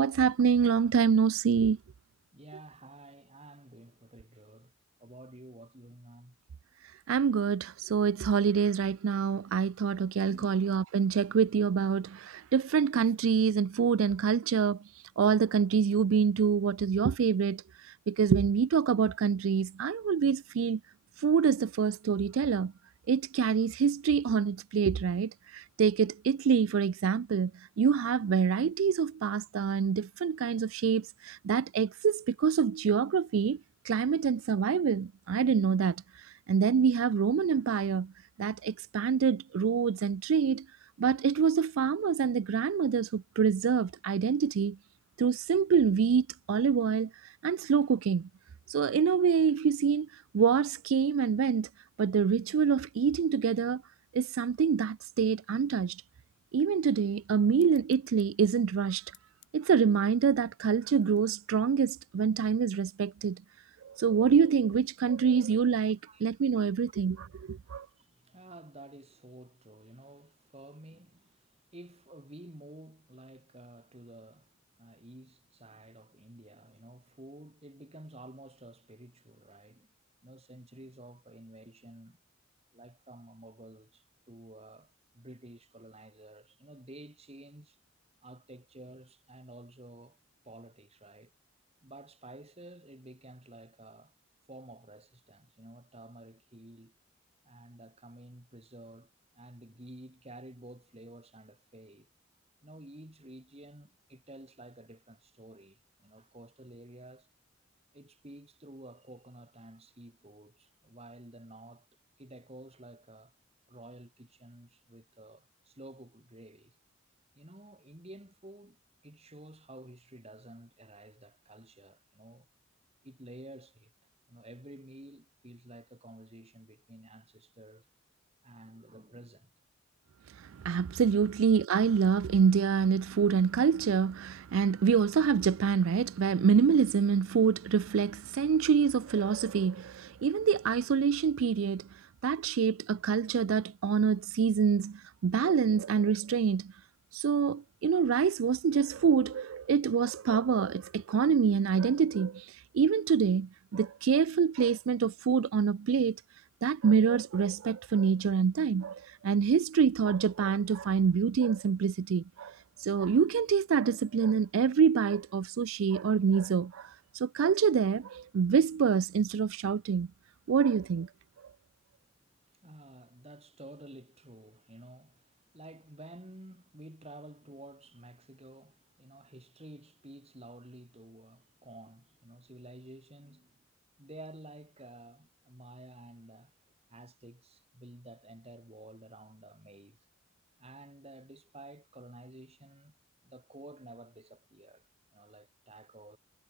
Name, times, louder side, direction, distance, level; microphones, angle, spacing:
voice 1, 0.0-1.8 7.1-14.8 15.2-20.8 21.2-22.7 23.1-27.5 27.8-33.6 33.8-38.1 38.4-40.7 41.0-44.8 45.2-48.3 48.7-51.7 52.0-53.8 54.1-56.0 56.5-59.1 59.5-63.4 63.8-67.9 130.4-141.9 142.2-146.7 147.1-156.2 156.6-170.1 170.5-171.1, right 6 dB, 90° right, 0.4 m, -26 dB
voice 2, 2.3-4.7 5.0-6.4 10.3-10.5 65.4-65.6 66.1-66.6 67.6-79.9 80.2-82.2 82.7-87.8 88.2-90.2 90.4-91.3 91.8-94.1 94.5-96.9 97.4-102.1 102.6-107.3 107.9-111.9 112.2-113.3 113.7-116.7 117.3-122.5 123.0-123.9 124.3-127.9 128.4-129.5 172.2-183.6 184.0-186.5 186.9-190.0 190.6-192.9 193.2-194.9 195.1-196.2, right 1 dB, 30° right, 3.1 m, -51 dB
sound 1, 57.6-62.6, left 15 dB, 65° left, 5.7 m, -65 dB
head